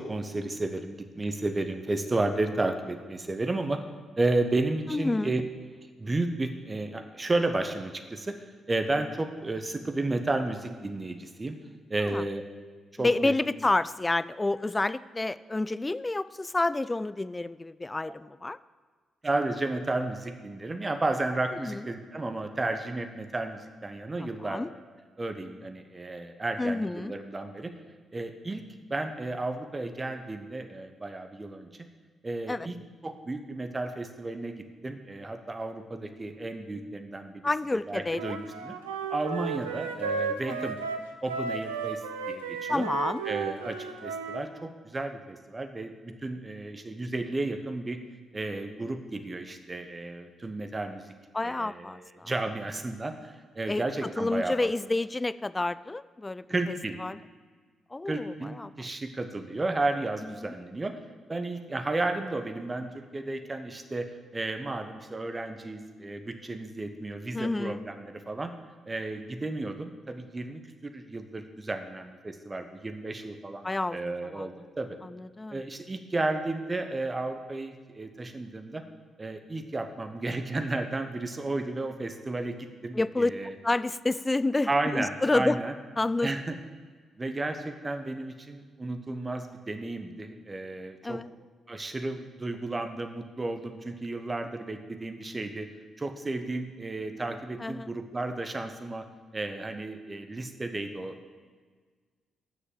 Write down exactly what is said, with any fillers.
Konseri severim, gitmeyi severim, festivalleri takip etmeyi severim ama, eee, benim Hı için, hı. eee, büyük bir, eee, a şöyle başlayayım açıkçası. Eee, ben çok, eee, sıkı bir metal müzik dinleyicisiyim. A! Eee, Be çok, eee belli bir tarz yani. O özellikle önceliğin mi yoksa sadece onu dinlerim gibi bir ayrım mı var? Sadece metal müzik dinlerim. Ya, bazen rock Hı müzik hı. de dinlerim ama tercihim hep metal müzikten yana Tamam. yıllardır. Öyleyim, hani, eee, Hı ergenlik hı. yıllarımdan beri. Eee, ilk ben, eee, Avrupa'ya geldiğimde, eee, bayağı bir yıl önce, eee, Evet. ilk çok büyük bir metal festivaline gittim. Eee, hatta Avrupa'daki en büyüklerinden Hangi birisidir, belki ülkedeydi? duymuşsundur. Almanya'da, eee, Wacken Open Air Fest diye geçiyor, Tamam. eee, açık festival. Çok güzel bir festival ve bütün, eee, işte, yüz elliye yakın bir, eee, grup geliyor, işte, eee, tüm metal müzik, Bayağı eee, fazla. camiasından. Eee, Eee, gerçekten bayağı katılımcı ve fazla. izleyici ne kadardı böyle bir kırk bin festivalde? O! kırk Bayağı bin fazla. kişi katılıyor. Her Hı yaz hı. düzenleniyor. Ben ilk ya, hayalim de o benim. Ben Türkiye'deyken, işte, eee, malum, işte, öğrenciyiz, eee, bütçemiz yetmiyor, Hı vize hı. problemleri falan, eee, gidemiyordum. Tabii yirmi küsur yıldır düzenlenen bir festival bu. yirmi beş yıl falan, Bayağı uzun eee, zaman. oldu. Tabii. Eee, Anladım. işte, ilk geldiğimde, eee, Avrupa'ya ilk, eee, taşındığımda, eee, ilk yapmam gerekenlerden birisi oydu ve o festivale gittim. Eee Yapılacaklar listesinde o Aynen, sırada. aynen. Anladım. Ve gerçekten benim için unutulmaz bir deneyimdi. Eee, çok Evet. aşırı duygulandım, mutlu oldum çünkü yıllardır beklediğim bir şeydi. Çok sevdiğim, eee, takip Hı ettiğim hı. gruplar da şansıma, eee, hani, eee, listedeydi o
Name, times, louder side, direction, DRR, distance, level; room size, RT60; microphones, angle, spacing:
voice 1, 0.0-3.8 4.2-5.4 6.0-8.3 8.7-11.6 11.9-12.4 12.9-13.3 18.1-18.2 19.2-24.6 25.2-27.7 28.1-28.6 28.9-31.7 32.2-32.8 33.0-37.4 37.9-38.7 39.1-40.8 41.2-42.0 42.3-42.8 43.2-48.0 48.3-51.0 51.4-54.7 56.5-57.0 58.1-60.9 61.3-64.1 64.3-68.5 68.9-75.0 75.5-78.8 79.2-82.6 82.8-83.5 84.7-85.7 86.2-86.6 87.2-91.2 91.7-95.7 96.0-99.1 99.3-101.4, right 2 dB, 30° right, 7 dB, 1.0 m, -33 dB
voice 2, 4.9-5.3 12.0-12.2 13.0-18.6 21.6-21.8 24.2-24.7 26.6-27.1 32.5-32.7 37.4-38.4 40.5-40.7 42.7-43.2 51.3-52.3 53.7-57.2 57.9-58.7 60.4-60.5 67.3-67.9 73.6-74.5 75.0-75.6 82.9-83.3 83.6-85.6 86.0-86.3 91.0-91.3 97.6-97.9, left 2 dB, 25° left, 17 dB, 0.3 m, -29 dB
Wind instrument woodwind instrument, 38.1-44.4, right 5 dB, 90° right, 0.6 m, -34 dB
7.3 x 6.6 x 7.4 m, 1.5 s
hypercardioid pair, 40°, 0 cm